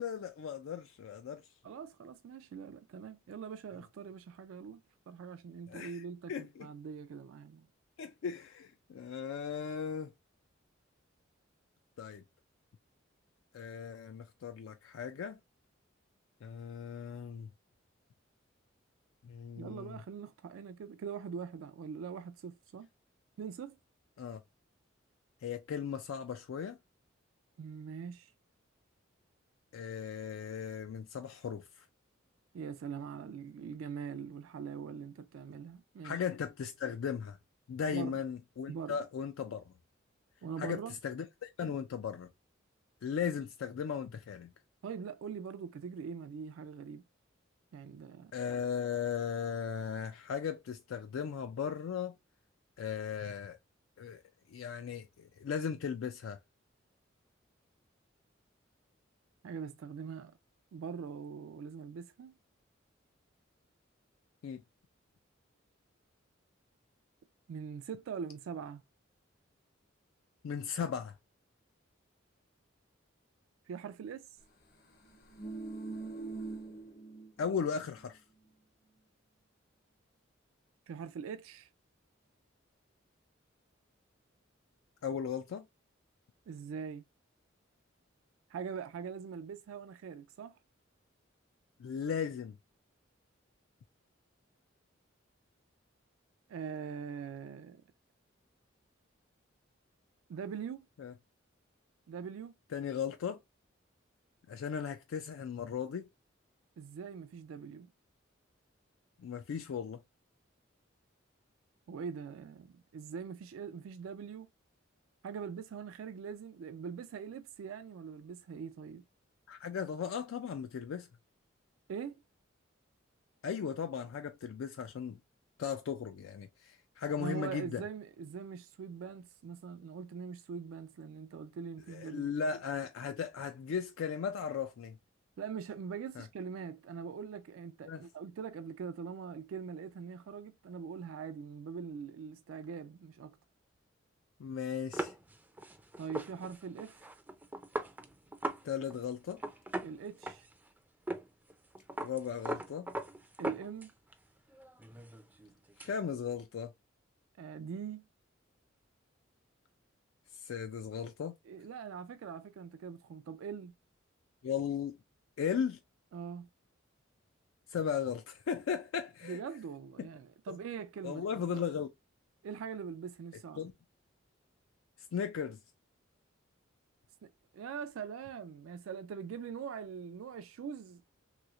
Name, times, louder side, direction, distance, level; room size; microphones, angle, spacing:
voice 1, 0.0-1.4 5.7-6.7 8.0-10.1 12.0-12.2 13.5-15.4 16.4-17.5 19.2-20.0 24.2-24.4 25.4-26.8 29.7-31.8 36.0-37.4 37.7-39.7 40.6-42.3 43.0-44.5 48.3-52.1 52.8-53.6 54.0-54.2 54.5-56.4 64.4-64.6 70.4-71.1 77.4-78.2 85.0-85.6 91.8-92.5 101.0-101.1 102.7-103.4 104.5-106.1 109.2-110.0 119.5-121.1 123.4-125.2 125.6-127.8 131.9-135.0 136.2-136.3 137.9-138.0 144.4-145.1 148.6-149.4 152.0-152.9 155.8-156.7 160.3-161.3 164.4-165.0 165.4-165.8 167.7-169.4 170.0-170.1 170.5-170.6 171.0-171.9 173.6-173.7 175.1-175.6, left 7 dB, 80° left, 0.3 m, -37 dB
voice 2, 1.6-4.8 5.1-7.7 19.6-22.9 23.4-23.8 27.6-28.3 32.5-36.2 37.8-38.2 38.7-39.0 40.4-41.0 44.8-47.0 47.7-48.3 59.4-60.4 60.7-62.4 67.5-68.8 73.7-74.3 80.9-81.7 86.5-87.0 88.5-90.6 96.5-97.8 100.3-100.9 102.1-102.6 106.8-107.9 111.9-114.5 115.2-119.0 121.9-122.2 127.2-132.3 135.4-143.4 146.0-147.1 149.8-150.5 153.4-153.9 157.4-158.0 161.5-163.7 166.1-166.5 169.2-171.6 172.4-173.7 177.2-181.0, right 6 dB, 85° right, 0.3 m, -43 dB
sound 1, 75.0-77.7 78.0-78.1, right 3 dB, 50° left, 0.7 m, -43 dB
sound 2, 144.9-148.6 148.9-149.0 149.3-150.7 151.1-151.2 151.5-154.1 154.5-155.9, right 1 dB, 10° right, 0.3 m, -40 dB
3.0 x 3.0 x 2.3 m
head